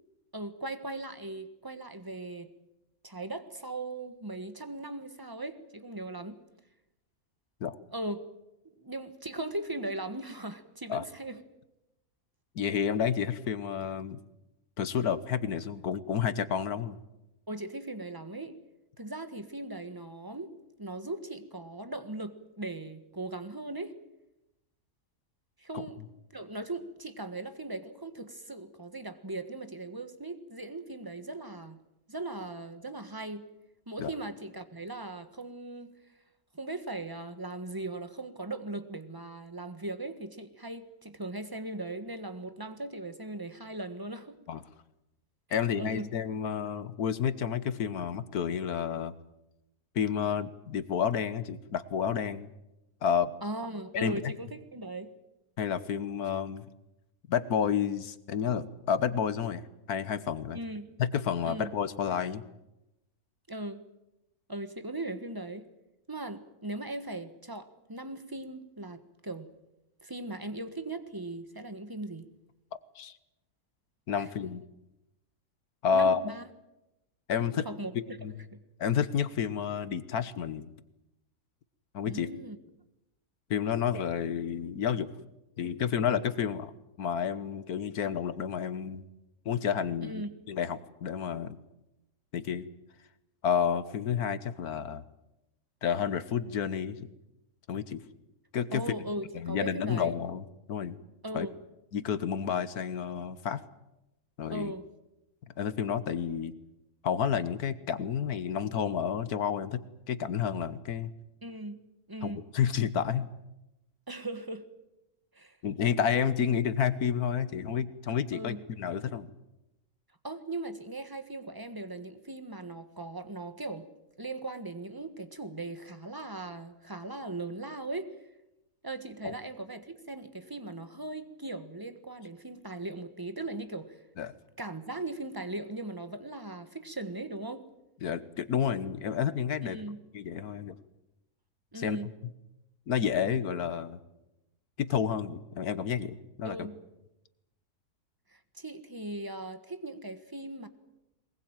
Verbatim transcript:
ờ, quay quay lại quay lại về trái đất sau mấy trăm năm hay sao ấy, chị không nhớ lắm. Dạ. Ờ, nhưng chị không thích phim đấy lắm nhưng mà chị vẫn À, xem. vậy thì em đoán chị thích phim uh, Pursuit of Happiness không? cũng cũng hai cha con nó đóng luôn. Ôi chị thích phim đấy lắm ấy. Thực ra thì phim đấy nó nó giúp chị có động lực để cố gắng hơn ấy. Không, Cũng kiểu, nói chung chị cảm thấy là phim đấy cũng không thực sự có gì đặc biệt nhưng mà chị thấy Will Smith diễn phim đấy rất là rất là rất là hay. Mỗi khi dạ. mà chị cảm thấy là không không biết phải ờ, làm gì hoặc là không có động lực để mà làm việc ấy thì chị hay chị thường hay xem phim đấy nên là một năm chắc chị phải xem phim đấy hai lần luôn á. Ờ. Em thì hay Ừ. xem uh, Will Smith trong mấy cái phim mà mắc cười như là phim uh, Điệp vụ áo đen á chị, đặc vụ áo đen, uh, À, Men in ừ chị Black, cũng thích phim đấy. hay là phim um, Bad Boys, em nhớ là ờ, Bad Boys đúng rồi, hai hai phần rồi. Ừ. Thích cái phần mà Bad Ừ. Boys for Life nhé. Ừ. Ừ, chị cũng thích cái phim đấy. Mà nếu mà em phải chọn năm phim là kiểu phim mà em yêu thích nhất thì sẽ là những phim gì? Năm phim. Năm Ờ, hoặc ba em thích hoặc một phim, cũng được. em thích nhất phim uh, Detachment, không biết chị, Ừm, phim đó nói về giáo dục, thì cái phim đó là cái phim mà em kiểu như cho em động lực để mà em muốn trở thành ừm, trường đại học để mà này kia. Ờ, phim thứ hai chắc là The Hundred Foot Journey, không biết chị, cái cái phim ồ, ừ, chị có gia biết đình phim Ấn đấy. Độ đúng rồi, phải Ừ, di cư từ Mumbai sang ờ, Pháp rồi. ừ, Em thích phim đó tại vì hầu hết là những cái cảnh này nông thôn ở châu Âu, em thích cái cảnh hơn là cái ừm, thông ừm. điệp truyền tải. Hiện tại em chỉ nghĩ được hai phim thôi á chị, không biết không biết chị có Ừ. phim nào yêu thích không? Ơ, nhưng mà chị nghe hai phim của em đều là những phim mà nó có nó, kiểu, liên quan đến những cái chủ đề khá là khá là lớn lao ấy. Ờ, chị thấy là em có vẻ thích xem những cái phim mà nó hơi, kiểu, liên quan đến phim tài liệu một tí, tức là như, kiểu, Dạ, cảm giác như phim tài liệu nhưng mà nó vẫn là fiction ấy, đúng không? dạ, kiểu- đúng rồi, em, em thích những cái đề tài Ừm, như vậy thôi, xem ừm, nó dễ gọi là tiếp thu hơn, em, em cảm giác vậy, đó là cái. ừ. Chị thì, ờ, thích những cái phim mà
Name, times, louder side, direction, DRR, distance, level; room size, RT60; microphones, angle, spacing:
voice 1, 0.3-2.5 3.0-6.4 7.9-8.2 8.8-11.4 17.5-18.6 19.0-23.9 25.6-26.0 26.3-31.8 32.1-33.4 33.9-35.9 36.5-44.4 45.5-46.1 53.4-55.1 60.5-60.9 61.4-61.7 63.5-63.8 64.5-65.7 66.1-69.5 70.0-72.3 74.2-74.3 75.9-76.5 77.6-78.2 78.5-78.6 82.0-82.6 90.0-90.3 98.7-100.2 101.2-101.6 104.5-104.9 111.4-111.8 112.1-112.4 114.1-114.6 115.3-115.6 118.3-118.6 120.2-123.9 124.2-128.2 128.8-134.0 134.6-137.6 139.6-140.0 141.7-142.1 146.4-146.8 148.3-150.7, right 2 dB, 15° right, 10 dB, 1.5 m, -39 dB
voice 2, 12.6-14.2 14.8-17.0 25.7-25.9 34.0-34.1 44.5-44.6 45.5-49.1 50.0-52.5 53.0-53.3 53.9-54.3 55.6-56.7 57.3-59.6 59.9-60.6 61.0-62.4 73.0-73.1 74.1-74.6 75.8-76.2 77.3-77.7 78.0-78.3 78.8-80.7 81.9-82.3 83.5-85.1 85.6-86.7 87.0-89.0 89.5-91.6 92.3-92.7 93.4-95.0 95.8-97.1 97.7-98.0 98.5-98.8 99.4-101.0 101.3-101.5 101.9-103.6 104.4-104.7 105.6-106.5 107.0-111.1 112.2-113.3 115.6-119.3 134.2-134.3 138.0-139.8 140.1-140.8 141.8-142.0 142.9-144.0 144.8-146.7, left 7 dB, 85° left, 14 dB, 1.7 m, -30 dB
22.5 x 20.5 x 9.0 m, 0.92 s
omnidirectional pair, 1.6 m